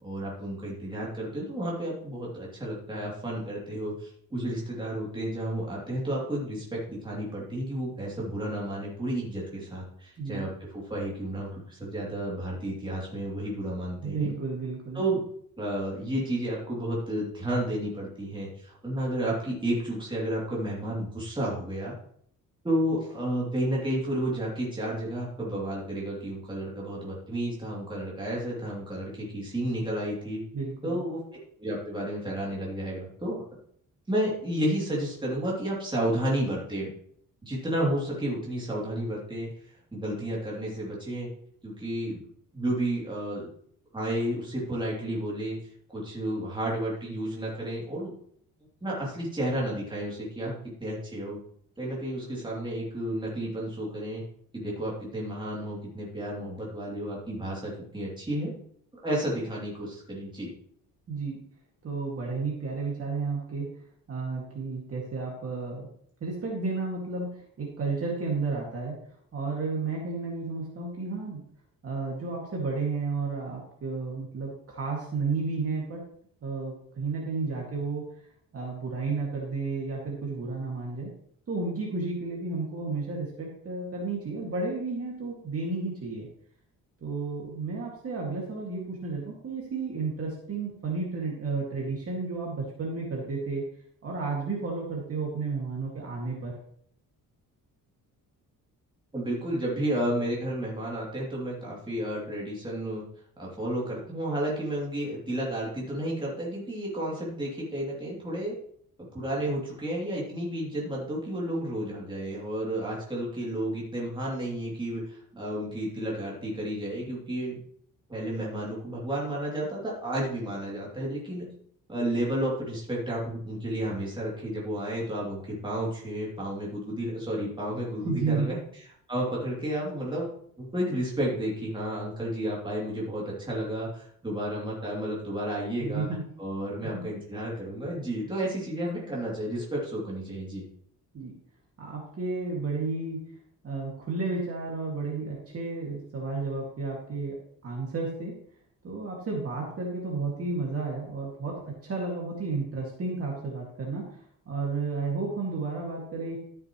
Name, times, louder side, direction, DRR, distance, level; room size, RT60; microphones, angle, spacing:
voice 1, 0.0-14.3 14.9-15.2 15.6-22.0 22.6-30.4 30.8-31.2 31.6-33.4 34.1-36.9 37.4-39.5 39.9-41.3 41.6-42.2 42.5-43.5 43.9-45.6 45.9-48.1 48.8-50.5 50.8-51.4 51.8-54.2 54.5-58.5 59.0-60.5 99.1-103.0 103.4-108.5 109.1-117.6 118.1-121.5 121.9-128.6 129.1-130.3 130.6-136.1 136.4-140.6, right 1 dB, 15° right, -5 dB, 2.8 m, -31 dB
voice 2, 10.2-10.5 14.0-15.0 30.5-31.0 61.1-61.4 61.8-63.7 64.1-65.9 66.2-69.0 69.3-71.4 71.8-76.0 76.4-78.0 78.5-81.1 81.5-86.2 87.0-93.6 94.0-96.6 128.0-128.5 135.8-136.2 136.8-137.0 141.1-141.3 141.8-143.3 143.6-147.4 147.6-148.3 148.8-156.4, right 4 dB, 40° right, -3 dB, 2.2 m, -32 dB
13.0 x 7.1 x 3.1 m, 0.65 s
wide cardioid pair, 170°, 35 cm